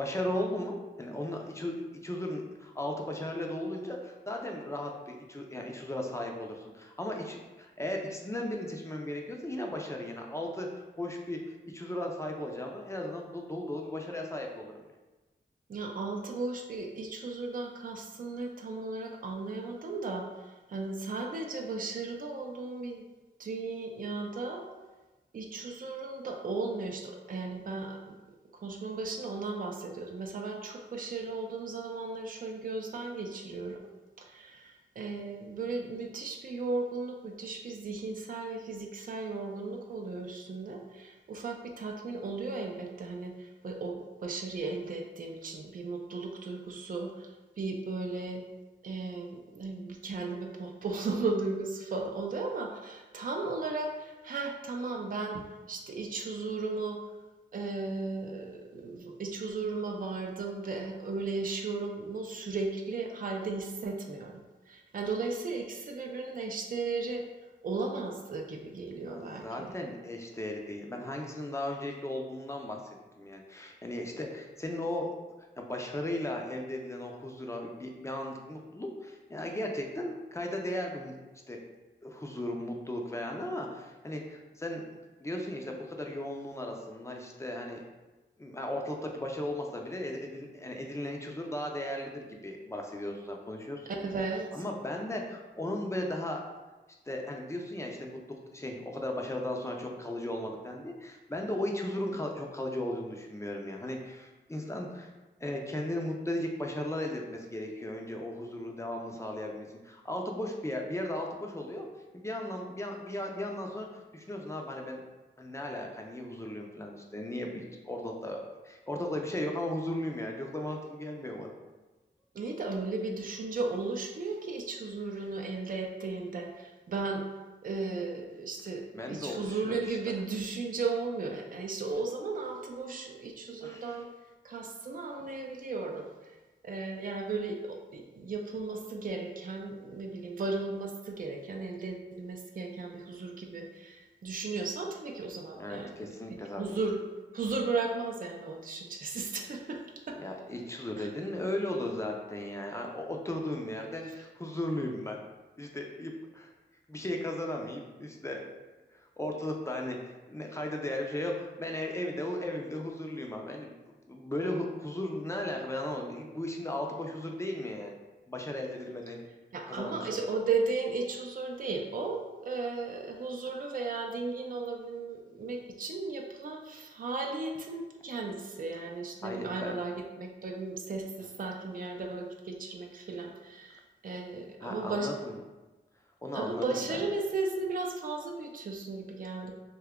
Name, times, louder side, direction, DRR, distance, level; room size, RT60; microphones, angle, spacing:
voice 1, 0.0-1.8 2.0-11.4 11.7-14.8 69.1-72.8 73.2-75.1 75.6-81.2 81.5-81.6 82.0-84.8 85.2-87.8 88.4-93.9 94.5-96.4 97.1-105.1 105.4-111.9 112.1-115.0 115.4-121.5 128.9-130.1 133.6-134.0 145.6-146.8 150.2-155.3 155.6-156.5 156.9-158.4 158.9-163.7 164.1-167.9 168.3-169.2 169.7-170.2 179.2-179.8 184.6-185.4 186.2-187.0, left 1 dB, 15° left, 1 dB, 0.5 m, -36 dB
voice 2, 15.7-23.0 23.4-24.6 25.3-28.1 28.6-33.8 34.2-44.0 44.2-47.3 47.6-48.4 48.8-57.0 57.5-64.3 64.7-67.2 67.6-69.7 94.0-94.6 122.3-127.2 127.6-134.1 134.4-136.3 136.6-146.0 146.6-147.0 147.3-149.8 150.1-150.2 151.0-151.1 169.5-185.1 186.3-189.5, right 3 dB, 50° right, 1 dB, 0.4 m, -35 dB
2.7 x 2.2 x 3.5 m, 1.2 s
wide cardioid pair, 70°, 18 cm